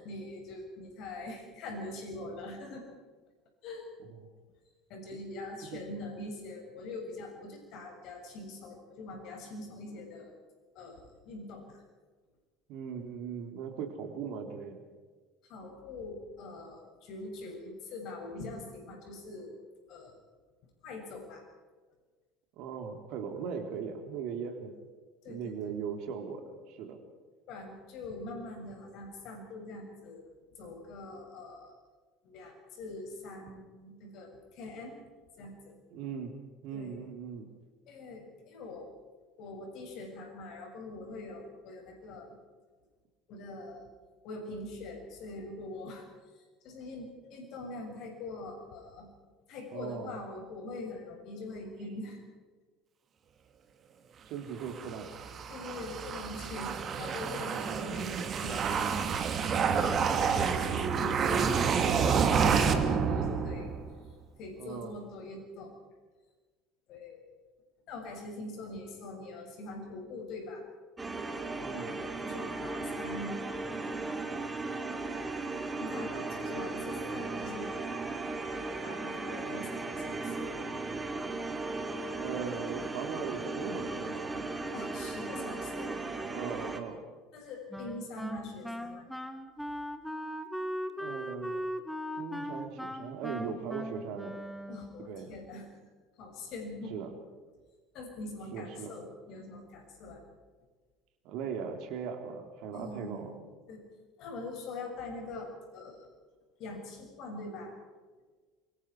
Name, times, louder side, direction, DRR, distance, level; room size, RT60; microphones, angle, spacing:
voice 1, 0.0-2.8 3.6-3.9 4.9-10.4 10.8-11.8 15.5-19.5 19.9-20.2 20.8-21.4 25.2-25.7 27.5-30.2 30.6-31.8 32.2-35.0 35.4-35.7 36.7-37.0 37.9-38.9 39.4-42.3 43.3-43.9 44.2-46.1 46.6-49.1 49.5-52.2 55.5-59.1 60.4-63.7 64.4-65.7 66.9-67.3 67.9-70.6 72.2-73.4 75.8-77.8 78.5-80.6 84.7-85.9 87.3-89.1 94.7-95.7 96.2-97.0 97.9-100.2 102.7-103.8 104.2-106.1 106.6-107.7, left 2 dB, 55° left, 3 dB, 7.1 m, -43 dB
voice 2, 12.7-14.8 22.6-24.7 25.3-27.0 35.9-36.3 36.6-37.5 49.7-50.1 54.2-55.1 64.6-64.9 71.6-72.0 82.2-84.5 86.3-87.0 91.0-91.5 92.2-94.4 95.1-95.3 96.9-97.1 98.5-98.9 101.2-103.3, right 7 dB, 55° right, 5 dB, 3.4 m, -39 dB
sound 1, 54.7-64.0, right 6 dB, 40° right, 2.3 m, -29 dB
sound 2, 71.0-86.8, right 3 dB, 15° right, 3.3 m, -36 dB
Wind instrument woodwind instrument, 87.7-95.1, equal, ahead, 2.0 m, -39 dB
28.0 x 24.5 x 4.8 m, 1.4 s
figure-of-eight pair, 65°, 0 cm